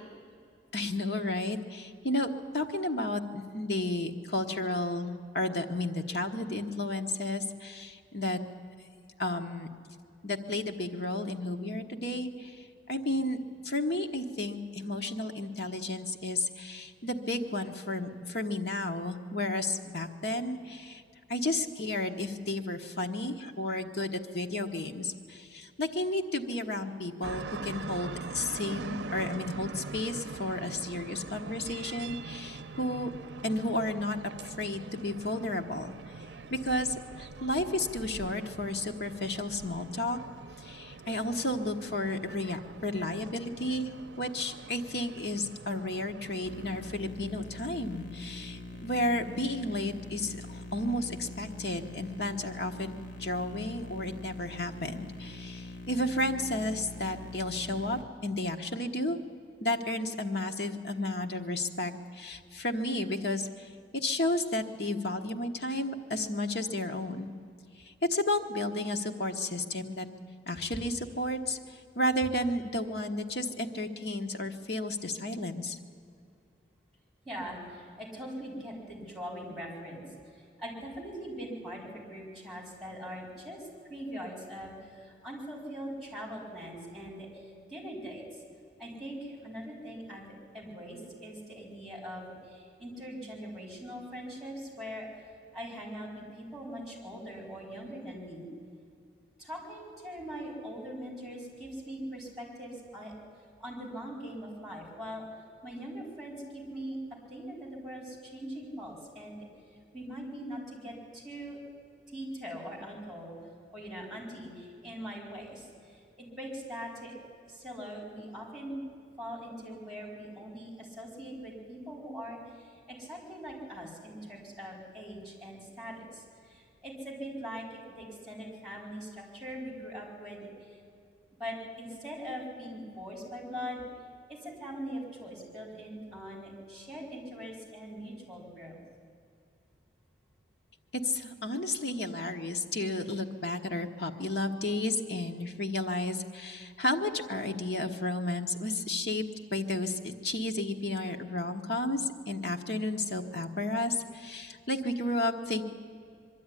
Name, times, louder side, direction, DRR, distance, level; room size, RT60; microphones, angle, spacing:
voice 1, 0.7-2.3 2.5-8.4 9.2-9.7 10.2-13.4 13.6-21.0 21.3-33.1 33.4-34.2 34.6-36.0 36.5-40.2 40.6-43.9 44.2-59.2 59.6-63.7 63.9-67.3 68.1-70.1 70.5-71.6 71.9-75.8 140.9-149.2 149.5-155.6, left 1 dB, 70° left, 3 dB, 1.2 m, -32 dB
sound 1, 27.2-47.0, right 4 dB, 80° right, 0.5 m, -44 dB
sound 2, 46.5-58.0, left 1 dB, 90° left, 1.4 m, -44 dB
voice 2, 77.2-83.6 83.9-88.2 88.8-95.1 95.5-98.5 99.4-103.1 103.6-105.2 105.6-107.0 107.3-109.4 109.9-111.6 112.1-113.3 113.7-117.1 117.5-118.8 119.2-127.7 128.0-130.5 131.4-133.8 134.3-138.8, equal, ahead, -3 dB, 4.8 m, -42 dB
22.5 x 12.5 x 9.9 m, 2.3 s
head